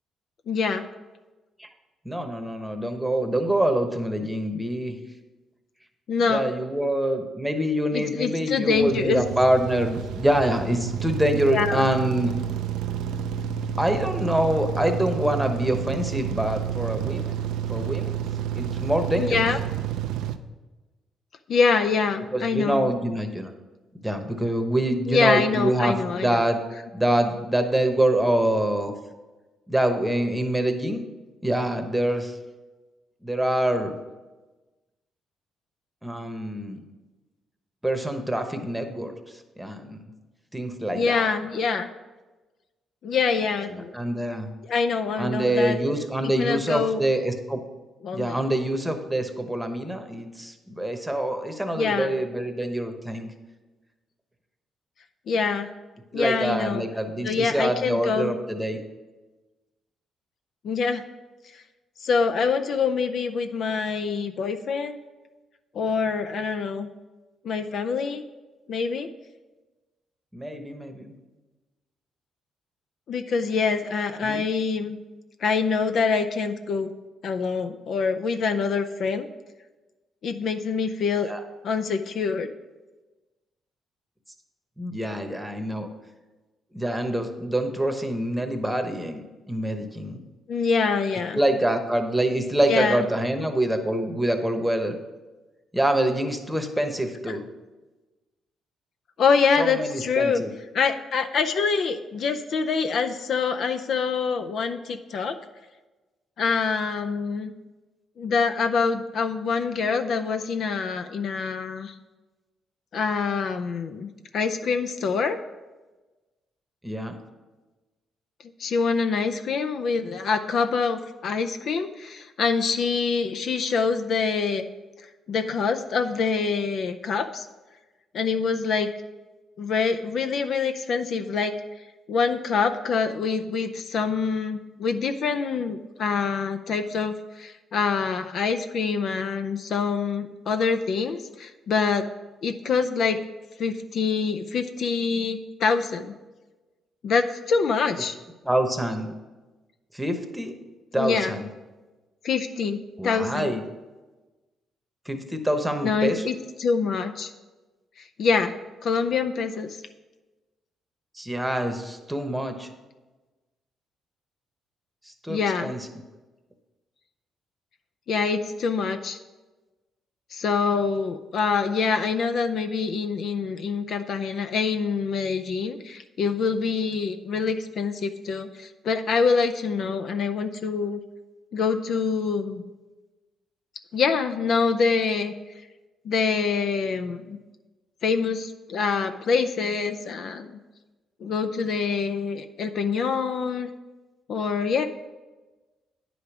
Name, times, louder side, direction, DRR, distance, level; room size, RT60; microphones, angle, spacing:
voice 1, 0.5-0.8 6.1-6.4 7.9-9.2 11.5-11.9 19.2-19.6 21.5-22.9 25.1-26.4 40.9-41.9 43.0-43.9 44.7-45.8 46.2-47.0 48.0-48.4 51.8-52.1 55.3-55.7 56.1-56.8 57.2-58.3 60.6-61.0 61.5-61.6 62.0-65.0 65.7-66.9 67.4-68.2 68.7-69.1 73.1-75.0 75.4-76.9 77.2-79.3 80.2-81.3 81.6-82.5 90.5-91.4 92.7-93.0 97.3-97.4 99.2-100.4 100.7-105.4 106.4-107.5 108.2-112.0 112.9-114.1 114.3-115.4 118.6-124.6 125.3-127.5 128.1-128.9 129.6-131.6 132.1-142.1 142.4-143.2 143.6-146.1 147.0-148.2 150.9-151.3 152.2-153.6 155.8-157.3 158.2-158.5 158.8-159.8 165.3-165.7 168.1-169.2 170.3-181.0 181.5-182.6 183.9-185.3 186.0-187.4 188.0-190.6 191.2-193.7 194.3-194.9, left 5 dB, 65° left, 8 dB, 0.5 m, -25 dB
voice 2, 2.0-5.0 6.3-12.3 13.8-17.3 17.7-18.1 18.5-19.4 22.3-23.5 24.0-26.6 26.9-28.9 29.7-31.0 31.4-32.4 33.2-34.0 36.0-36.8 37.8-39.1 39.6-40.1 40.5-41.3 43.7-44.5 45.2-47.6 48.1-53.3 56.1-58.8 70.3-71.1 74.2-74.4 81.2-81.4 84.8-85.9 86.7-90.2 91.3-95.0 95.7-97.4 99.6-100.5 116.8-117.1 148.4-149.1 149.9-150.6 150.9-151.5 153.0-153.6 155.1-156.2 161.1-162.7 165.1-165.8, right 1 dB, 5° right, 6 dB, 1.0 m, -25 dB
sound 1, 8.7-20.4, right 9 dB, 85° right, 0.4 m, -30 dB
9.3 x 5.1 x 6.0 m, 1.2 s
cardioid pair, 90°, 0 cm